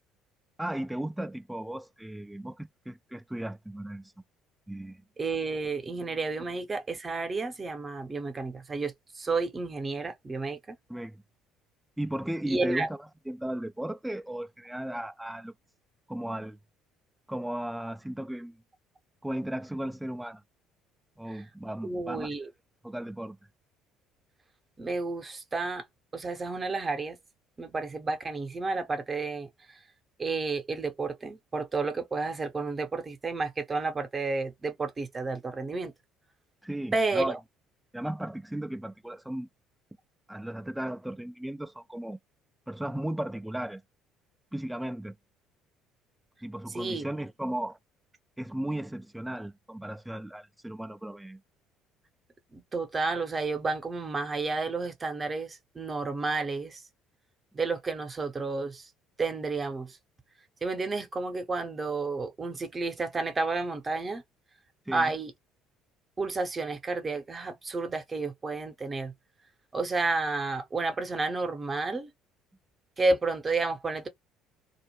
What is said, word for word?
Ah, ¿y te gusta, tipo, vos, eh, vos qué, qué- qué estudiaste para eso? Eh, Eh, ingeniería biomédica, esa área se llama biomecánica. O sea, yo soy ingeniera biomédica me- ¿y por qué? ¿Y y en te la, gusta más orientado al deporte o en general a, a lo que es- como al, como a, siento que, como a interacción con el ser humano? ¿O va, va más uy, enfocado al deporte? me gusta, o sea, esa es una de las áreas, me parece bacanísima la parte de eh, el deporte, por todo lo que puedes hacer con un deportista y más que todo en la parte de deportistas de alto rendimiento. Sí, no, Pero, y además partic- siento que particular, son, a los atletas de alto rendimiento son como personas muy particulares, físicamente. Tipo, su sí, condición es como, es muy excepcional en comparación al, al ser humano promedio. total, o sea, ellos van como más allá de los estándares normales de los que nosotros tendríamos. ¿Sí me entiendes? Es como que cuando un ciclista está en etapa de montaña, Sí, hay pulsaciones cardíacas absurdas que ellos pueden tener. O sea, una persona normal que de pronto, digamos, ponle tú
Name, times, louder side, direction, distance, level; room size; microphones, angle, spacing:
voice 1, 0.6-4.1 4.7-5.0 10.9-11.2 12.0-13.0 13.3-15.5 16.1-16.6 17.3-18.6 19.2-20.4 21.2-22.3 22.8-23.4 36.6-37.4 37.9-39.5 40.3-42.2 42.7-43.8 44.5-45.2 46.4-47.8 48.4-51.4 64.9-65.1, right 1 dB, 5° right, 0.3 m, -35 dB
voice 2, 5.2-10.8 12.5-12.9 21.3-21.4 21.8-22.5 24.8-25.8 26.1-27.2 27.6-29.8 30.2-35.9 36.9-37.4 46.7-47.1 52.5-56.8 57.5-58.9 59.2-60.0 60.6-64.2 64.9-65.3 66.2-69.1 69.7-72.1 73.0-74.1, right 3 dB, 25° right, 0.8 m, -31 dB
2.5 x 2.1 x 3.1 m
figure-of-eight pair, 55°, 0 cm